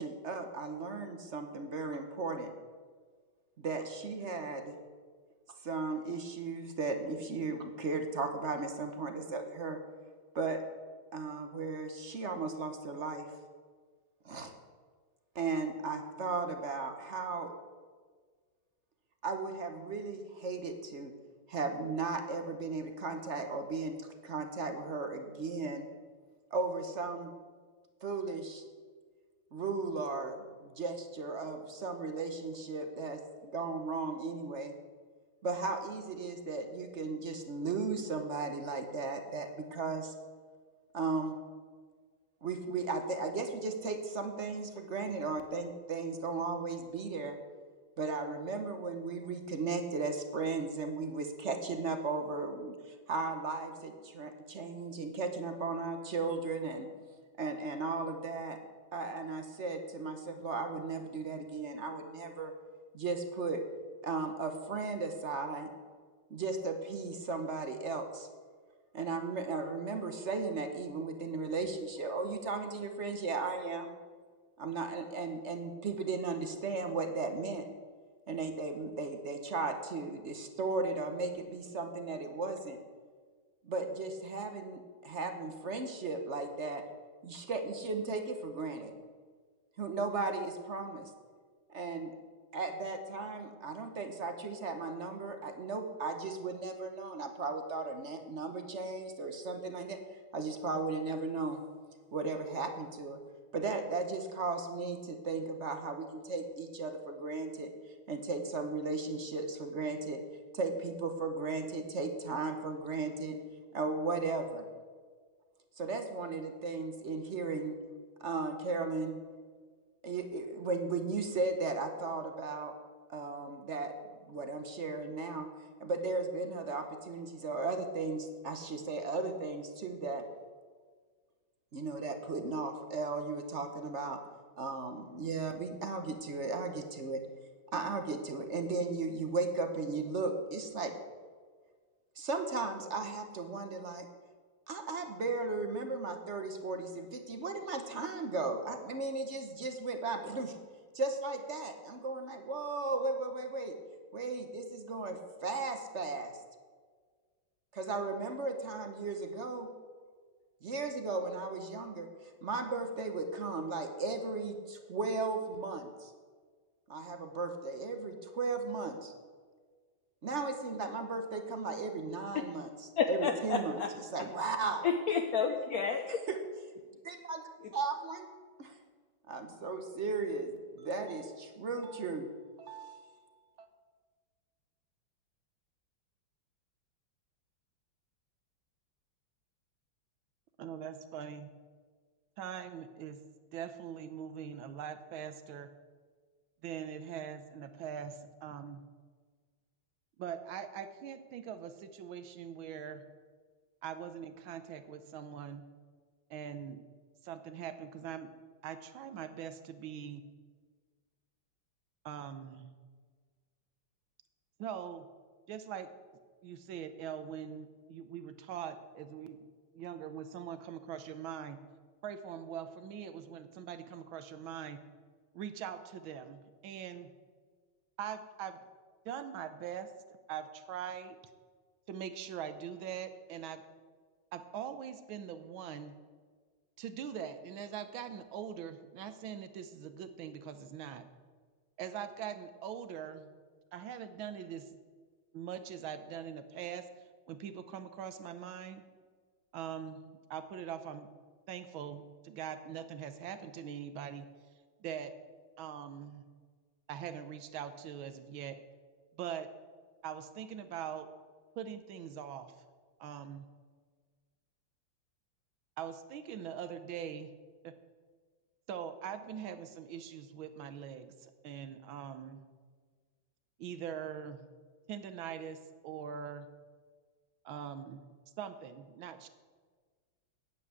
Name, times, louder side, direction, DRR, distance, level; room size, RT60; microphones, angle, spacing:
voice 1, 0.0-2.5 3.6-4.8 5.5-9.8 10.3-10.6 11.1-13.3 14.2-14.5 15.3-17.5 19.2-21.1 21.5-25.9 26.5-27.3 28.0-28.6 29.5-34.7 35.4-40.1 40.9-41.4 42.4-47.4 48.0-56.9 57.4-58.6 58.9-62.5 62.9-63.6 64.0-65.7 66.3-68.3 68.9-74.0 74.6-77.7 78.3-82.8 83.6-86.8 87.2-88.9 89.8-91.1 91.7-92.2 92.5-101.6 102.1-103.2 103.5-110.2 110.5-113.4 113.7-114.7 115.8-117.8 118.2-119.2 120.0-122.7 123.1-125.5 125.8-130.3 131.7-134.2 134.6-137.3 137.7-141.0 142.1-144.1 144.7-150.6 150.9-153.8 154.1-156.4 157.7-159.7 160.6-166.1 166.9-169.1 170.2-174.9 176.1-176.4 177.0-178.3 178.6-178.8 179.3-183.7, right 3 dB, 45° right, 7 dB, 1.0 m, -36 dB
voice 2, 173.0-173.9 174.8-176.1, left 6 dB, 65° left, 6 dB, 0.9 m, -30 dB
voice 3, 190.6-191.5 192.4-193.2 193.5-195.7 196.6-198.8 200.2-203.1 203.8-205.6 206.3-206.8 207.2-208.3 208.6-210.3 212.1-212.7 214.6-215.1 215.5-215.9 216.4-219.4 219.8-221.6 222.0-224.8 225.3-227.1 228.0-228.6 229.1-229.9 230.3-231.2 231.9-233.6 234.3-235.9 236.8-241.0 241.8-243.3 243.7-244.8 245.3-246.9 247.3-248.8 249.5-251.1 251.5-254.3 254.8-255.1 255.6-256.3 256.9-258.6 259.1-259.5 260.0-261.1 261.6-262.5 263.0-263.5 265.8-267.3 267.6-267.7 268.7-272.4 273.6-274.4 274.9-276.5 277.5-278.0 278.4-279.3, right 8 dB, 80° right, 11 dB, 1.6 m, -42 dB
9.3 x 8.3 x 8.2 m, 1.5 s
omnidirectional pair, 2.2 m